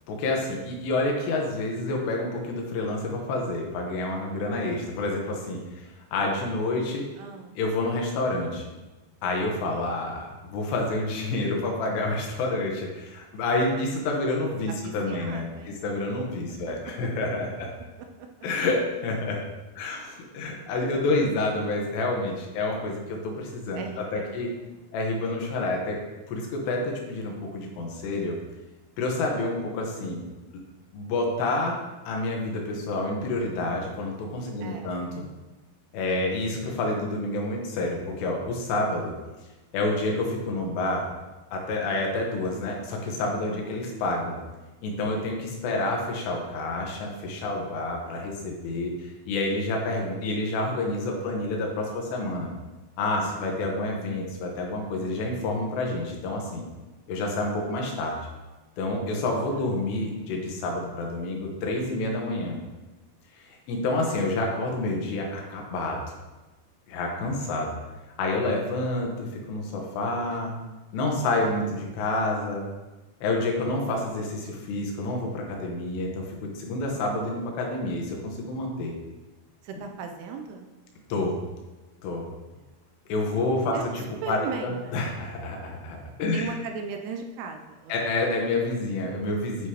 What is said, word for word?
Porque assim, e, e olha que às vezes eu pego um pouquinho do freelancer pra fazer, pra ganhar uma grana extra. Por exemplo, assim, ah, de noite Ah. eu vou no restaurante. Aí eu falo, ah, vou fazer o dinheiro pra pagar o restaurante. Aí isso tá virando um Tá vício também, viciado, né? Isso né? tá virando um vício, é. Aí eu dou risada, mas realmente é uma coisa que eu tô É precisando. Até rico. que é rir pra não chorar. Até por isso que eu até tô te pedindo um pouco de conselho, pra eu saber um pouco assim, botar a minha vida pessoal em prioridade quando eu tô conseguindo É. tanto. É, e isso que eu falei do domingo é muito sério, porque ó, o sábado é o dia que eu fico no bar, até, aí até duas, né? Só que o sábado é o dia que eles pagam. Então eu tenho que esperar fechar o caixa, fechar o bar para receber, e aí ele já pergunta, e ele já organiza a planilha da próxima semana. Ah, se vai ter algum evento, se vai ter alguma coisa, eles já informam pra gente. Então assim, eu já saio um pouco mais tarde. Então eu só vou dormir dia de sábado para domingo, três e meia da manhã. Então assim, eu já acordo meio-dia acabado, já cansado. Aí eu levanto, fico no sofá, não saio muito de casa. É o dia que eu não faço exercício físico, eu não vou pra academia, então eu fico de segunda a sábado indo pra academia, isso eu consigo manter. Você tá fazendo? Tô, tô. Eu vou, Você faço tipo super bem, quarenta. né? Tem uma academia dentro de casa, É, ou é, é minha vizinha, é meu vizinho.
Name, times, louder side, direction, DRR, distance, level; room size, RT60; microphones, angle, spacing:
voice 1, 0.1-5.6 6.1-7.0 7.6-8.6 9.2-17.7 18.4-19.4 19.8-24.5 24.9-26.0 26.3-28.3 29.0-30.2 30.9-31.8 32.1-35.2 35.9-39.1 39.7-41.0 41.5-44.3 44.8-48.9 49.3-52.5 53.0-56.6 57.1-58.2 58.8-62.6 63.7-66.0 66.9-67.8 68.2-69.1 69.5-70.5 70.9-72.6 73.2-76.2 76.6-78.9 81.1-81.3 82.0-82.2 83.1-86.5 87.9-89.7, left 2 dB, 85° left, 0 dB, 3.2 m, -28 dB
voice 2, 7.2-7.6 9.9-10.0 13.3-13.5 14.7-15.8 16.6-17.1 18.0-18.3 19.9-20.1 21.2-21.3 23.7-24.8 34.6-34.9 36.1-36.2 39.8-40.0 43.5-43.7 45.1-45.3 53.2-53.3 67.4-67.5 71.2-71.3 79.6-80.7 82.6-82.7 83.3-85.0 86.3-88.1, right 5 dB, 80° right, 4 dB, 2.4 m, -39 dB
9.6 x 4.8 x 2.9 m, 1.1 s
omnidirectional pair, 4.7 m